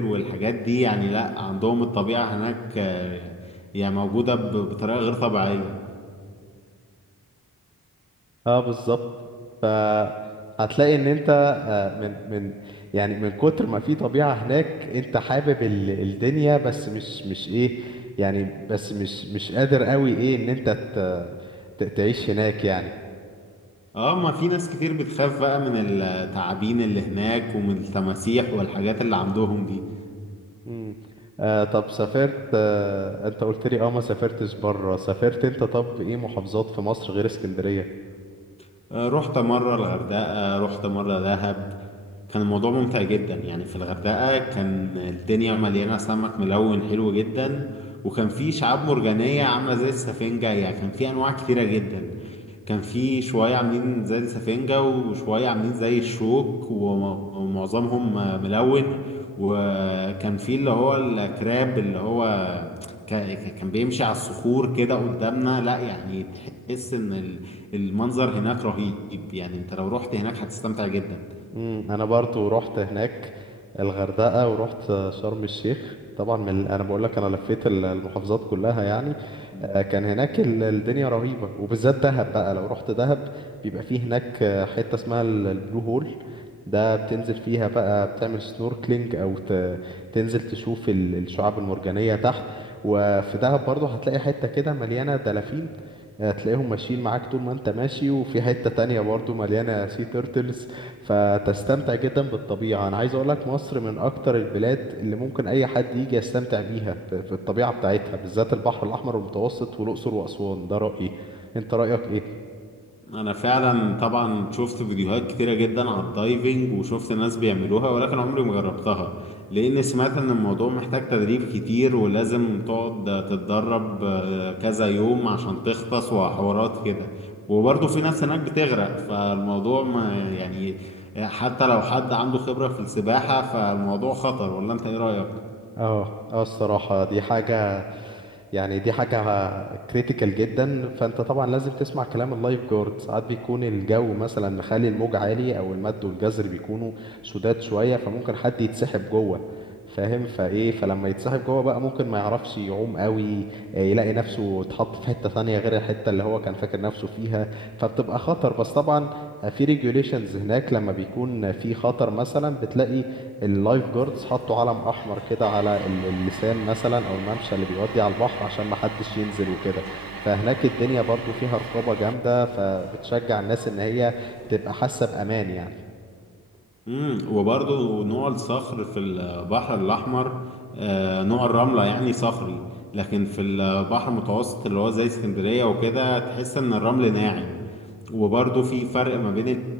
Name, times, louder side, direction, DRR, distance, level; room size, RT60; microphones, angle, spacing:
voice 1, 0.0-3.3 3.7-5.8 23.9-29.8 38.9-41.7 42.3-52.4 52.7-62.7 63.1-71.2 79.5-79.8 113.1-135.3 176.9-180.4 180.7-182.6 182.9-187.5 188.1-189.6, left 1 dB, 15° left, 7 dB, 1.7 m, -23 dB
voice 2, 8.5-9.0 9.6-10.1 10.6-22.9 30.7-30.9 31.4-37.8 71.5-112.2 135.8-139.6 139.9-175.7, right 2 dB, 15° right, 8 dB, 0.9 m, -24 dB
sound 1, 164.0-174.8, left 1 dB, 85° left, 4.0 m, -46 dB
sound 2, 165.4-172.1, right 5 dB, 65° right, 0.9 m, -36 dB
24.5 x 14.0 x 9.4 m, 2.1 s
wide cardioid pair, 50°, 38 cm